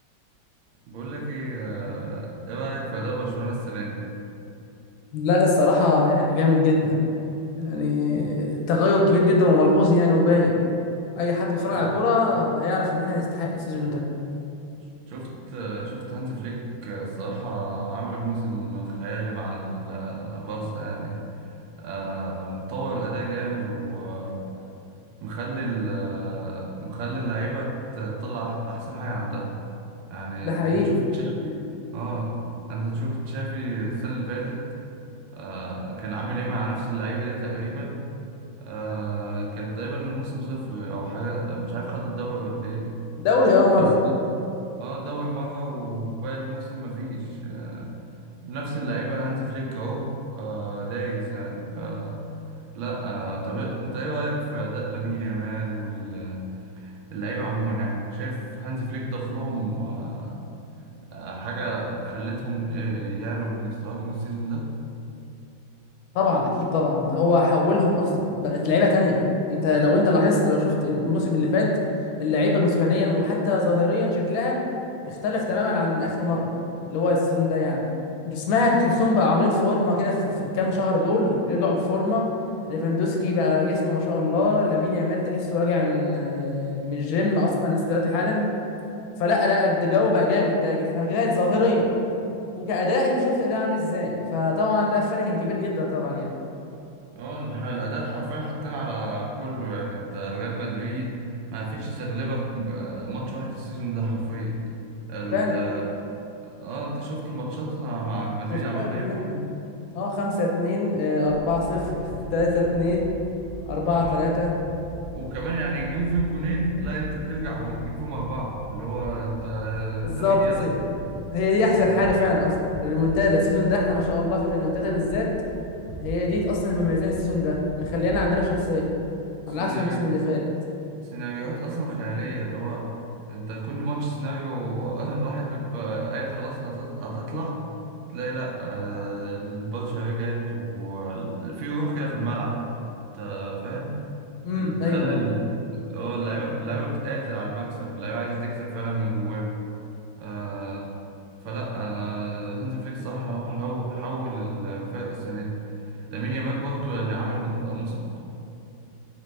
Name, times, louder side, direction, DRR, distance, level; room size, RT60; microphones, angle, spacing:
voice 1, 0.9-4.0 11.7-11.9 15.1-24.5 25.2-29.5 30.1-31.7 31.9-32.4 32.7-34.7 35.3-38.0 38.6-42.9 43.7-43.9 44.8-47.9 48.4-52.2 52.7-56.5 56.8-60.5 61.1-64.7 78.9-79.0 97.2-104.6 105.1-105.9 106.4-109.5 113.9-114.2 115.1-120.7 121.7-122.0 129.5-130.2 131.0-132.9 133.3-137.6 138.1-142.7 143.1-144.0 144.6-145.4 145.7-149.5 150.2-150.9 151.4-158.2, right 2 dB, 80° right, -2 dB, 1.4 m, -31 dB
voice 2, 5.1-7.0 7.5-10.6 11.1-14.0 30.4-31.0 43.2-44.0 66.1-71.7 72.2-74.6 75.0-76.5 76.8-77.9 78.3-82.2 82.7-88.4 89.2-92.0 92.6-96.4 105.3-105.6 108.5-109.2 109.9-113.1 113.7-114.5 120.0-120.8 121.3-125.3 126.0-128.9 129.5-130.4 144.4-145.3, left 2 dB, 75° left, -1 dB, 1.3 m, -22 dB
sound 1, 111.3-128.7, right 1 dB, 60° right, 0.9 m, -39 dB
4.2 x 4.0 x 3.2 m, 2.8 s
omnidirectional pair, 2.2 m